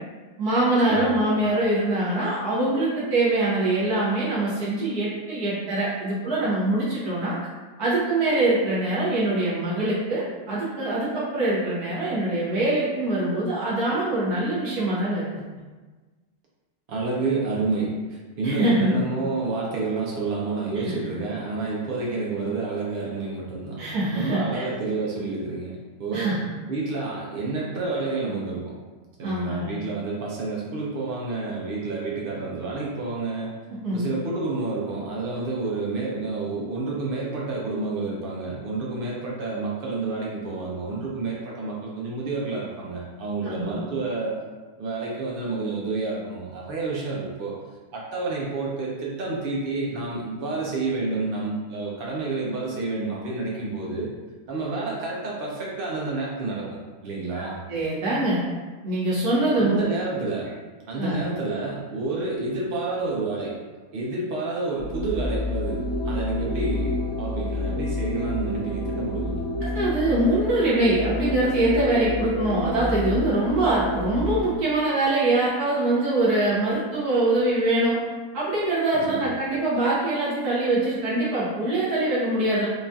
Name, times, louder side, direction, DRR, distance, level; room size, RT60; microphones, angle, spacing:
voice 1, 0.4-7.3 7.8-15.3 18.4-19.1 20.8-20.9 23.8-24.6 26.1-26.4 29.2-29.7 33.8-34.0 43.4-43.7 57.3-58.4 58.8-59.8 61.0-61.2 69.6-78.0 78.3-82.7, right 2 dB, 70° right, -8 dB, 1.5 m, -23 dB
voice 2, 16.9-23.8 24.1-26.4 26.7-28.7 29.2-33.5 33.9-44.4 44.8-47.5 47.9-54.1 54.5-57.6 59.6-60.5 60.9-63.6 63.9-69.4 79.1-79.3, right 3 dB, 85° right, -4 dB, 0.4 m, -29 dB
sound 1, 64.8-74.4, left 2 dB, 70° left, 1.0 m, -29 dB
4.9 x 2.3 x 2.6 m, 1.3 s
omnidirectional pair, 1.7 m